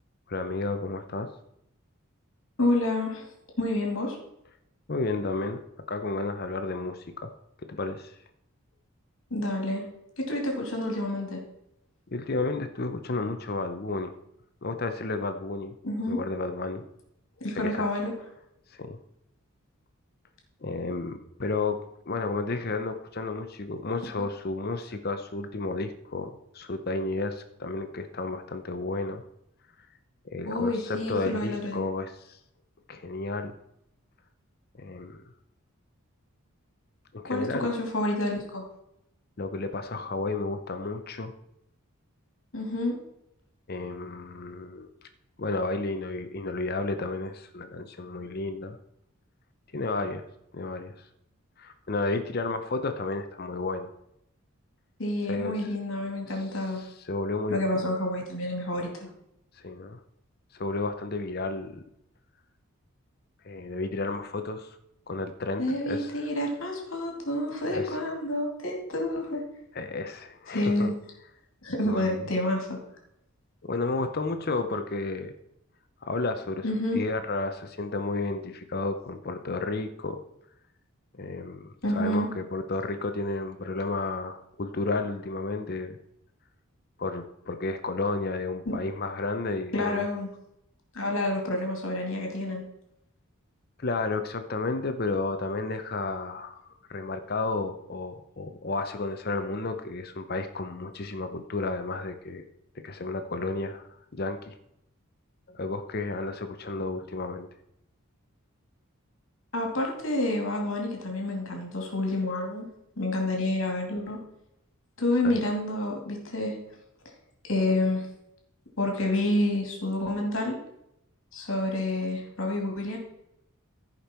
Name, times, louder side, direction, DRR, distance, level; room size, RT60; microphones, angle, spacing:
voice 1, 0.3-1.3 4.9-5.6 5.9-7.3 7.7-8.2 12.1-14.1 14.6-15.7 16.1-16.8 17.5-17.9 18.8-19.0 20.6-29.2 30.3-32.4 32.9-33.5 34.8-35.2 37.1-37.7 39.4-41.3 43.7-44.9 45.4-48.8 49.7-50.2 50.5-51.1 51.6-53.9 55.3-55.7 56.3-57.8 59.6-60.0 60.5-61.8 63.4-64.8 65.1-66.3 67.7-68.0 69.7-70.9 71.9-72.3 73.6-75.3 76.0-76.7 76.9-80.2 81.1-86.0 87.0-90.0 93.8-96.6 96.9-102.5 102.8-104.6 105.5-107.5 115.2-115.4, left 3 dB, 45° left, 8 dB, 0.7 m, -32 dB
voice 2, 2.6-3.3 3.6-4.2 9.3-9.8 10.2-11.4 15.8-16.2 17.4-18.1 30.4-31.9 37.2-38.6 42.5-43.0 55.0-56.8 57.5-59.1 65.6-69.4 70.5-70.9 71.6-72.8 76.6-77.0 81.8-82.3 88.7-88.8 89.7-90.3 90.9-92.6 109.5-112.7 113.0-114.2 115.0-116.5 117.4-118.1 118.8-120.6 121.3-123.0, left 1 dB, 60° left, 1 dB, 2.5 m, -28 dB
15.0 x 5.2 x 4.4 m, 0.80 s
head